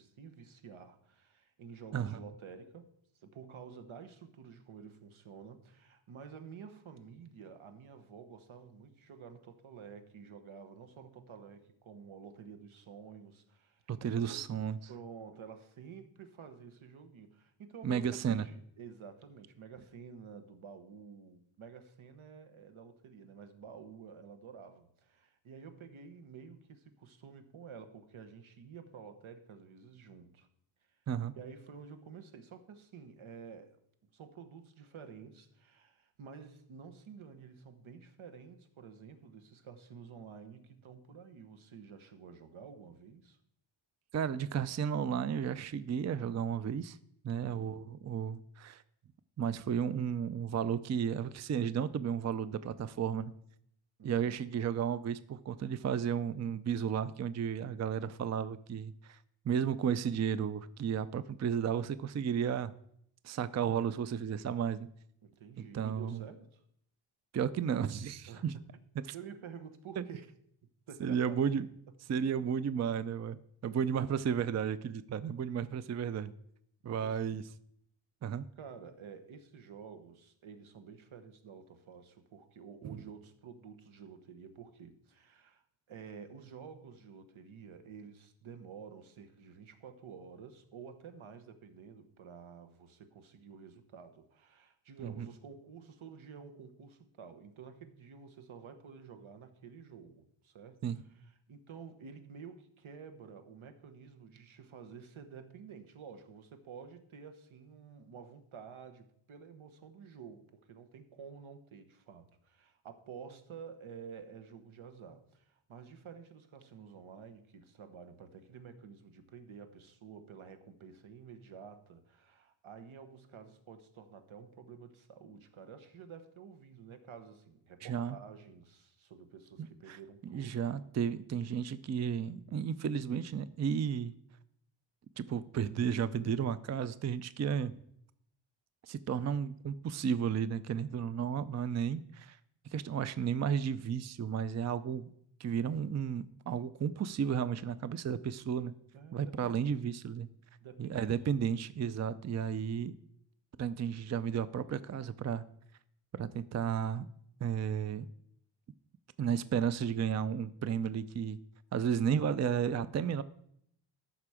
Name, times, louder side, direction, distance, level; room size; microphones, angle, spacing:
voice 1, 0.0-2.9 3.2-14.5 14.9-30.5 31.4-43.4 47.3-47.7 54.0-54.4 65.2-66.6 68.3-68.8 69.1-70.3 70.9-71.4 72.2-72.5 73.6-74.2 76.8-77.4 78.6-85.6 85.9-100.8 101.1-130.7 148.9-149.7 150.6-151.1, right 6 dB, 90° right, 1.2 m, -51 dB
voice 2, 13.9-14.8 17.8-18.4 31.1-31.3 44.1-47.0 47.2-48.8 49.4-53.3 54.0-59.2 59.5-62.7 63.2-64.9 65.7-66.2 67.3-68.5 70.0-70.1 71.0-71.7 72.1-76.3 76.8-77.4 78.2-78.5 82.8-83.0 95.0-95.3 100.8-101.0 127.8-128.2 129.9-130.0 130.3-134.1 135.2-137.8 138.8-142.4 142.7-145.1 145.4-148.7 149.1-150.3 150.8-152.9 153.6-155.4 156.1-157.1 157.4-158.1 159.2-161.4 161.7-163.2, right 8 dB, 40° right, 0.4 m, -33 dB
13.5 x 6.0 x 4.9 m
wide cardioid pair, 130°, 47 cm